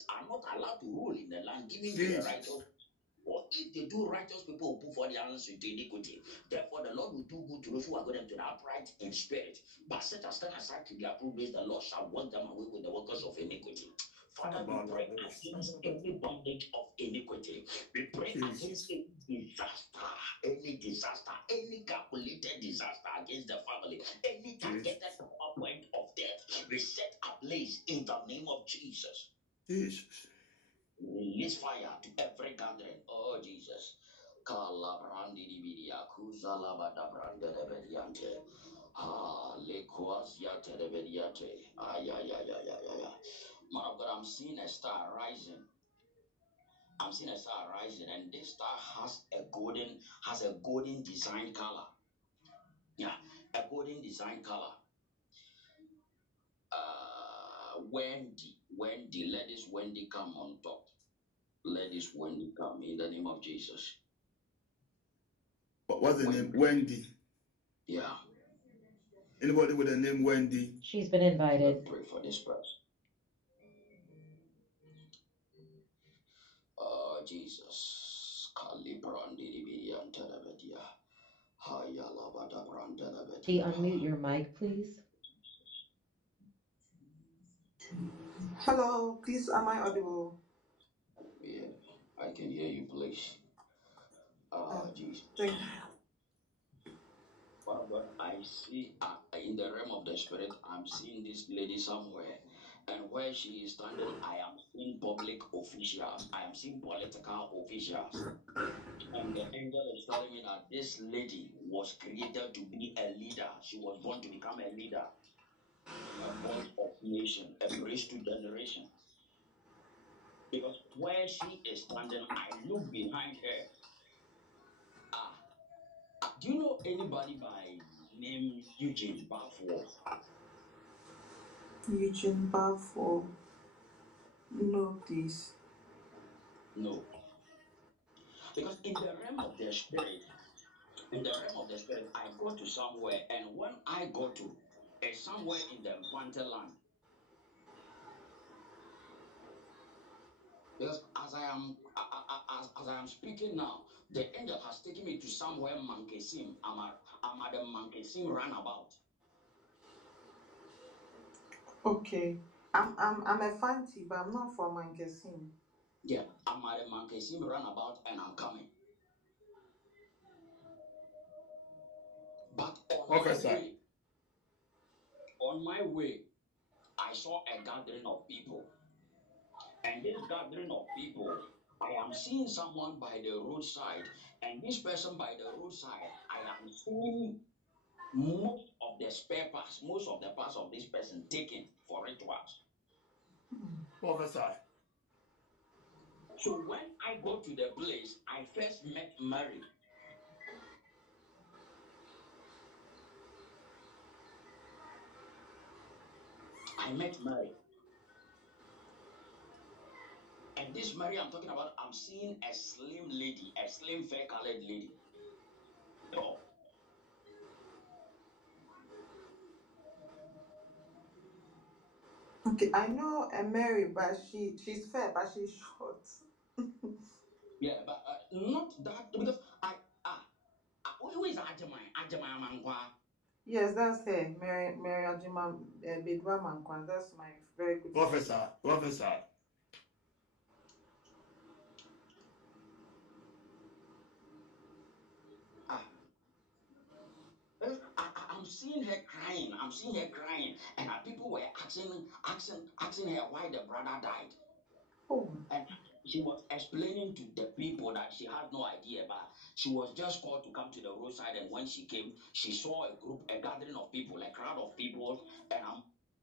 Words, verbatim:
are not allowed to rule in the land, giving to the righteous. Or if they do, righteous people will put for their hands into iniquity. Therefore, the Lord will do good to those who are going to the upright in spirit. But such as stand aside to their approved ways, the Lord shall wash them away with the workers of iniquity. Father, we pray against every bondage of iniquity. We pray against any disaster, any disaster, any calculated disaster against the family, any targeted point of death. We set ablaze in the name of Jesus. Jesus. Release fire to every gathering. Oh, Jesus. Man of God, I'm seeing a star rising. I'm seeing a star rising, and this star has a golden, has a golden design color. Yeah, a golden design color. Uh, Wendy, Wendy, let this Wendy come on top. Let this Wendy come in the name of Jesus. What was the Wendy. name? Wendy. Yeah. Anybody with the name Wendy? She's been invited. Pray for this person. Oh, Jesus. T, unmute your mic, please. Hello, please, am I audible? Yeah, I can hear you, please. Oh, Jesus. Thank you. Father, I see uh, in the realm of the spirit, I'm seeing this lady somewhere. And where she is standing, I am seeing public officials. I am seeing political officials. And the angel is telling me that this lady was created to be a leader. She was born to become a leader. A voice of nation, a bridge to generation. Because where she is standing, I look behind her. Ah, ah do you know anybody by name Eugene Balfour? Eugene Balfour? No, please. No. Because in the realm of the spirit, in the realm of the spirit, I go to somewhere, and when I go to, it's somewhere in the Wanderland. Because as I am as, as I am speaking now, the angel has taken me to somewhere Mankesim. I'm at, I'm at the Mankesim roundabout. Okay. I'm I'm I'm a Fanti, but I'm not from Mankesim. Yeah, I'm at the Mankesim roundabout and I'm coming. But on okay, my sir. way, on my way, I saw a gathering of people. And this gathering of people, I am seeing someone by the roadside, and this person by the roadside, I am seeing most of the spare parts, most of the parts of this person taken for rituals. Prophesy. So when I go to the place, I first met Mary. I met Mary. And this Mary I'm talking about, I'm seeing a slim lady, a slim fair-colored lady. No. Okay, I know a Mary, but she she's fair, but she's short. Yeah, but uh, not that, because I ah, uh, who is Ajimai? Ajimai Mankwa? Yes, that's her. Mary Mary Ajimai uh, Bidwa Mankwa. That's my very good. Professor, Professor. I'm seeing her crying. I'm seeing her crying, and uh, people were asking, asking, asking her why the brother died. Oh. And she was explaining to the people that she had no idea, but she was just called to come to the roadside. And when she came, she saw a group, a gathering of people, a crowd of people, and I'm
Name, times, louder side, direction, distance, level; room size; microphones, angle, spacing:
voice 1, 0.0-2.6 3.2-25.1 25.4-29.3 31.0-45.6 46.7-51.9 52.4-52.6 53.0-54.8 55.3-55.9 56.7-60.8 61.6-63.9 66.2-66.5 67.9-69.6 71.6-72.7 73.6-74.4 74.8-75.1 75.5-75.8 76.3-84.0 85.4-85.8 87.1-87.5 89.9-90.0 91.4-93.4 93.8-95.7 97.7-108.2 109.1-115.1 116.2-118.9 120.5-123.7 124.9-129.9 136.7-137.6 138.2-140.5 140.9-146.7 148.0-148.2 150.1-158.8 166.0-168.9 169.4-169.6 170.0-173.7 175.4-176.2 177.0-178.8 179.1-181.4 181.8-187.4 188.1-192.6 195.9-200.5 201.3-201.6 206.7-208.4 210.6-216.7 217.3-218.1 218.5-221.6 227.4-229.8 230.0-230.3 230.8-232.9 241.5-241.9 245.3-246.0 246.7-247.1 247.6-254.6 255.5-265.8, left 2 dB, 75° left, 0.8 m, -42 dB
voice 2, 2.0-2.3 14.4-15.3 15.5-15.9 18.3-18.6 24.6-24.8 29.7-30.3 65.9-67.1 69.4-70.8 173.1-173.6 194.0-194.6 206.5-206.8 237.9-239.2, left 5 dB, 50° left, 0.3 m, -32 dB
voice 3, 70.8-71.7 83.5-84.9, equal, 25° right, 0.5 m, -30 dB
voice 4, 87.8-90.3 91.2-91.3 94.7-94.8 95.4-95.9 103.9-104.2 108.1-108.3 108.5-109.5 115.9-116.6 120.1-120.2 130.3-136.6 141.3-141.4 145.5-145.6 146.0-146.1 147.7-150.2 150.7-150.8 159.8-162.4 162.7-165.5 179.5-179.7 180.9-181.0 181.3-181.4 184.0-184.1 186.0-186.5 188.0-188.1 193.5-193.8 194.3-194.4 196.3-196.4 200.5-200.7 201.5-206.6 208.6-210.6 216.0-216.1 217.4-217.8 218.9-219.3 222.0-225.9 226.6-227.0 233.5-237.8 238.1-238.2 242.7-244.0 244.2-244.8 247.1-247.3 255.1-255.4, equal, 5° right, 0.8 m, -39 dB
2.7 x 2.1 x 2.3 m
head